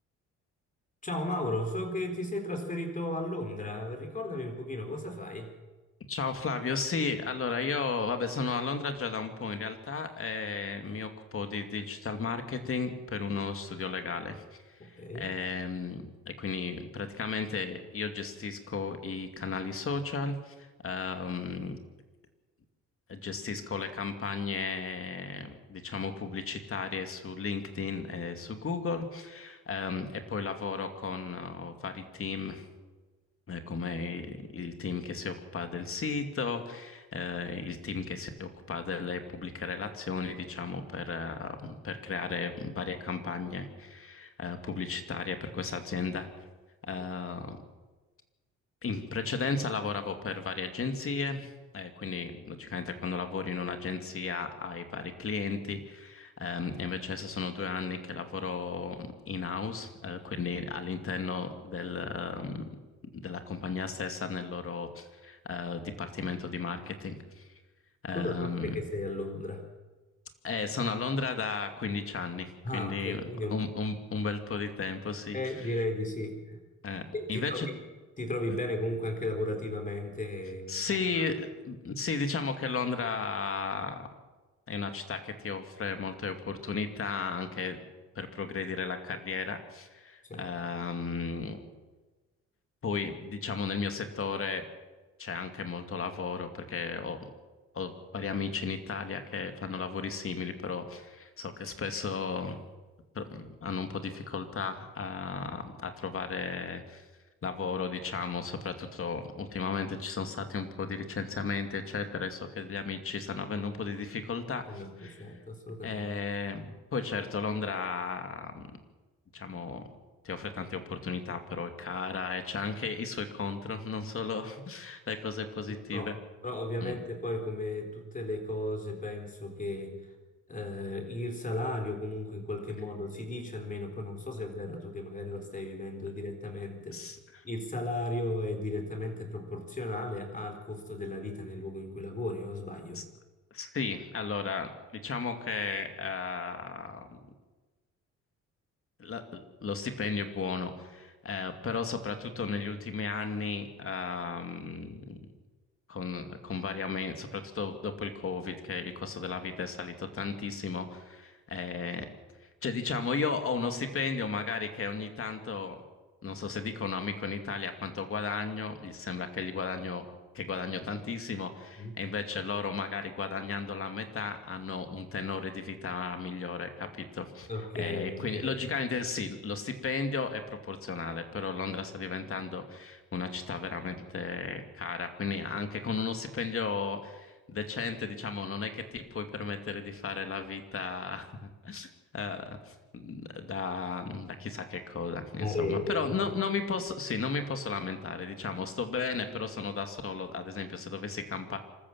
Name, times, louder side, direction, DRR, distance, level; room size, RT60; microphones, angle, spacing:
voice 1, 1.0-5.5 14.8-15.3 47.0-47.1 68.1-69.6 72.6-73.6 75.3-76.6 77.1-77.6 78.2-81.2 90.3-90.5 114.7-116.0 125.9-126.1 126.4-130.0 130.5-137.1 137.4-143.0 171.8-171.9 177.5-178.6 195.4-196.3, left 1 dB, 25° left, 5 dB, 4.2 m, -35 dB
voice 2, 6.1-14.4 14.8-21.8 23.1-32.6 33.5-46.3 46.8-47.6 48.8-62.6 63.1-67.5 68.0-68.7 70.4-73.2 73.5-75.8 76.8-77.0 77.3-77.7 78.5-78.6 80.7-84.1 84.7-87.8 88.1-91.6 92.8-94.7 95.2-97.2 97.7-102.6 103.1-107.1 107.4-115.2 115.8-118.7 119.3-119.8 120.2-126.2 126.8-127.0 136.9-137.4 142.9-143.0 143.5-144.7 145.0-147.2 149.0-155.3 155.9-162.1 162.6-165.8 166.2-170.1 170.3-177.5 177.7-201.6, left 5 dB, 45° left, 7 dB, 2.5 m, -35 dB
25.5 x 14.0 x 7.4 m, 1.2 s
cardioid pair, 90°, 30 cm